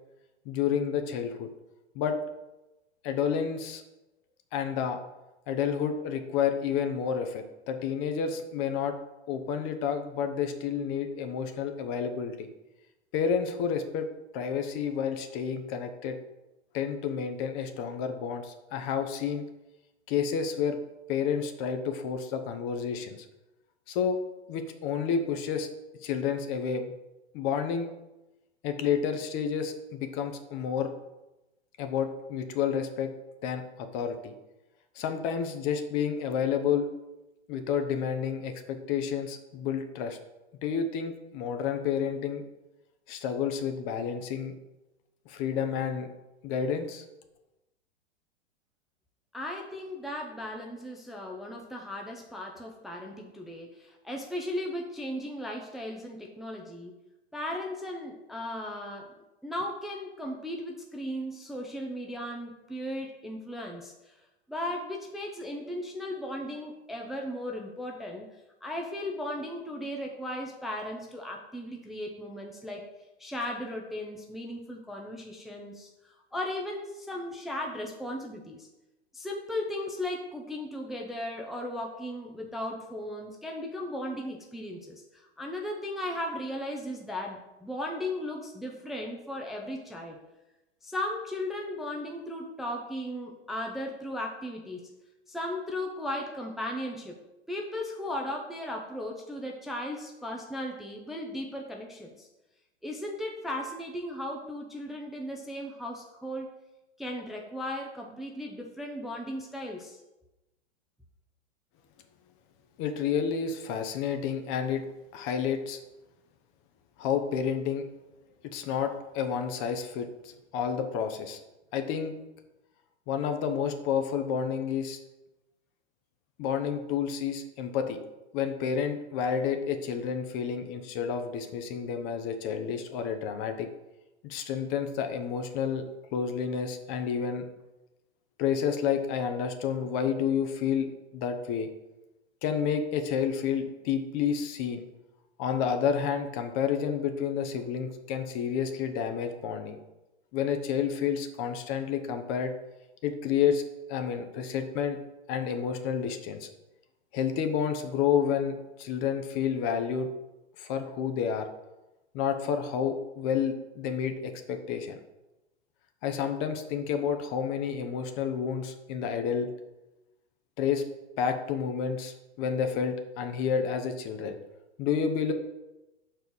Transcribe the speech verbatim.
during the childhood. But adolescence and the adulthood require even more effort. The teenagers may not openly talk, but they still need emotional availability. Parents who respect privacy while staying connected tend to maintain a stronger bonds. I have seen cases where parents try to force the conversations, so which only pushes children away. Bonding at later stages becomes more about mutual respect than authority. Sometimes just being available without demanding expectations build trust. Do you think modern parenting struggles with balancing freedom and guidance? I think that balance is uh, one of the hardest parts of parenting today, especially with changing lifestyles and technology. Parents and uh, now can compete with screens, social media, and peer influence, but which makes intentional bonding ever more important. I feel bonding today requires parents to actively create moments like shared routines, meaningful conversations, or even some shared responsibilities. Simple things like cooking together or walking without phones can become bonding experiences. Another thing I have realized is that bonding looks different for every child. Some children bonding through talking, other through activities, some through quiet companionship. Peoples who adopt their approach to the child's personality build deeper connections. Isn't it fascinating how two children in the same household can require completely different bonding styles? It really is fascinating and it highlights how parenting it's not a one size fits all the process. I think one of the most powerful bonding is bonding tools is empathy. When parents validate a children feeling instead of dismissing them as a childish or a dramatic, it strengthens the emotional closeness. And even phrases like I understand why do you feel that way can make a child feel deeply seen. On the other hand, comparison between the siblings can seriously damage bonding. When a child feels constantly compared, it creates I mean resentment and emotional distance. Healthy bonds grow when children feel valued for who they are, not for how well they meet expectation. I sometimes think about how many emotional wounds in the adult trace back to moments when they felt unheard as a children. Do you believe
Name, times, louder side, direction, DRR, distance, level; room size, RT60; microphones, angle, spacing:
voice 1, 0.4-1.5 1.9-2.2 3.0-3.8 4.5-5.0 5.5-9.0 9.3-12.5 13.1-14.1 14.3-16.2 16.7-19.4 20.1-20.8 21.1-23.3 23.9-24.2 24.5-25.7 26.0-26.9 27.3-27.9 28.6-30.9 31.8-33.1 33.4-34.3 34.9-36.9 37.5-40.2 40.6-42.4 43.1-44.5 45.3-46.1 46.4-47.0 112.8-114.8 115.1-115.8 117.0-117.9 118.4-121.4 121.7-122.1 123.1-125.0 126.4-128.0 128.3-133.7 134.2-135.8 136.1-137.4 138.4-141.7 142.4-144.9 145.4-149.8 150.3-152.5 153.0-153.6 153.9-155.0 155.3-156.5 157.1-160.1 160.6-161.5 162.1-165.0 166.0-169.5 170.6-170.8 171.2-174.4 174.8-175.3, left 7 dB, 40° left, 7 dB, 0.9 m, -30 dB
voice 2, 49.3-56.9 57.3-59.1 59.4-64.2 64.5-68.3 68.6-72.9 73.2-78.7 79.1-90.2 90.8-94.9 95.3-97.2 97.5-102.3 102.8-106.5 107.0-110.0, left 1 dB, ahead, 0 dB, 0.6 m, -36 dB
5.3 x 4.5 x 6.3 m, 0.99 s
hypercardioid pair, 110°, 34 cm